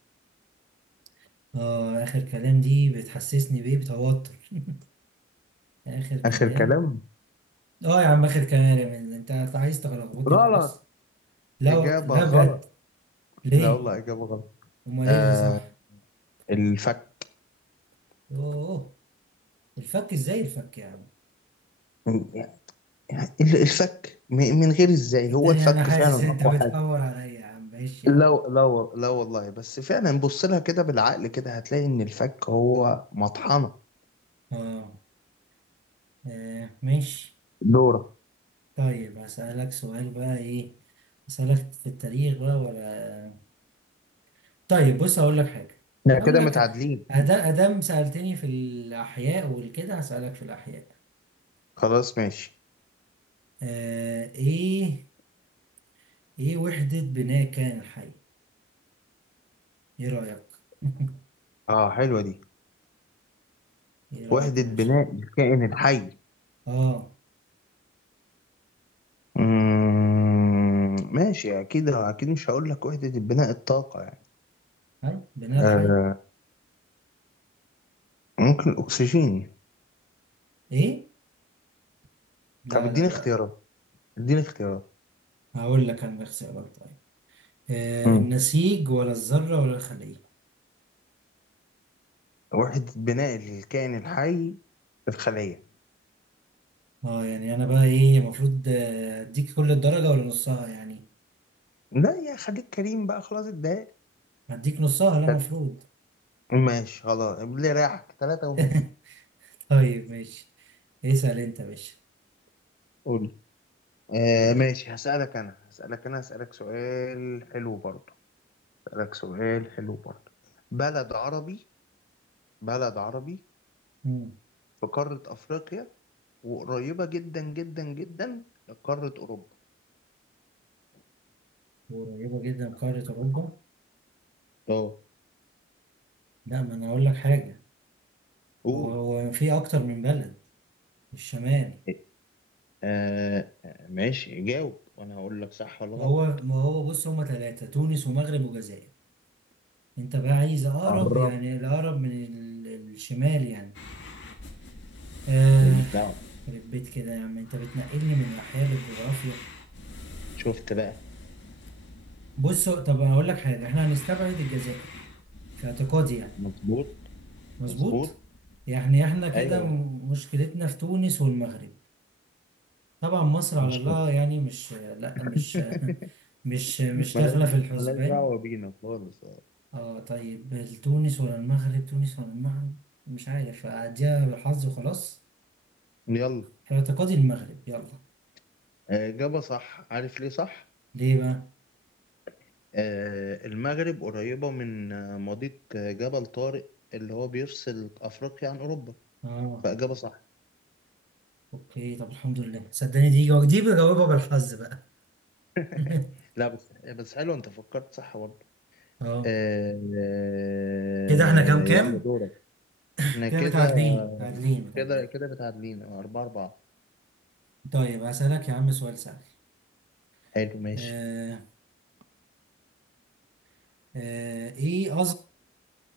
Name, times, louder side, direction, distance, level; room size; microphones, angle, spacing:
voice 1, 1.5-4.8 5.9-6.8 7.8-10.6 11.6-12.6 13.4-13.8 14.9-15.6 18.3-18.9 19.8-21.0 25.4-28.1 34.5-34.9 36.2-37.3 38.8-40.8 41.3-43.4 44.7-45.7 46.1-46.6 47.1-50.8 53.6-55.0 56.4-58.1 60.0-60.4 60.8-61.2 64.1-64.8 66.7-67.1 75.0-76.0 80.7-81.1 82.6-83.3 85.5-86.9 87.7-90.2 97.0-101.0 104.5-105.7 108.6-108.9 109.7-110.4 111.0-111.9 124.0-124.4 131.9-133.5 136.5-137.6 138.7-140.3 141.1-141.8 146.0-148.8 150.0-153.7 155.3-156.0 156.5-159.4 162.4-164.9 165.6-166.3 167.6-168.0 168.7-171.7 173.0-176.0 176.4-178.3 179.7-182.8 183.1-185.1 186.7-187.9 190.9-191.4 199.2-199.6 201.5-204.8 205.8-206.2 209.0-209.3 211.1-212.0 213.0-215.0 217.6-219.2 220.7-221.4 223.9-225.1, right 3 dB, 75° right, 0.9 m, -25 dB
voice 2, 6.2-7.0 10.3-10.7 11.7-12.6 13.6-14.4 15.0-15.6 16.5-17.0 22.1-22.5 23.1-26.7 28.1-33.7 37.6-38.0 46.0-47.0 51.8-52.5 61.7-62.4 64.3-66.1 69.3-74.1 75.6-76.2 78.4-79.5 82.7-83.5 84.2-84.8 88.0-88.3 92.5-94.6 95.1-95.6 101.9-103.9 105.3-105.4 106.5-108.7 113.1-113.3 114.1-115.5 115.8-118.0 118.9-120.1 120.7-121.6 122.6-123.4 124.9-125.9 126.4-128.4 128.8-129.4 134.7-134.9 138.6-138.9 142.8-146.1 150.9-151.3 155.6-156.1 160.4-160.9 166.4-166.8 167.7-168.1 169.3-169.7 173.6-174.0 175.2-176.0 176.9-179.4 186.1-186.5 188.9-190.6 192.7-196.6 196.9-198.9 199.6-200.1 205.6-205.9 206.4-206.6 206.8-208.3 209.2-212.3 213.1-214.3 214.8-216.5 220.3-220.9, left 3 dB, 50° left, 0.6 m, -25 dB
sound 1, 153.7-169.6, left 2 dB, 80° left, 1.7 m, -44 dB
16.0 x 6.5 x 3.8 m
head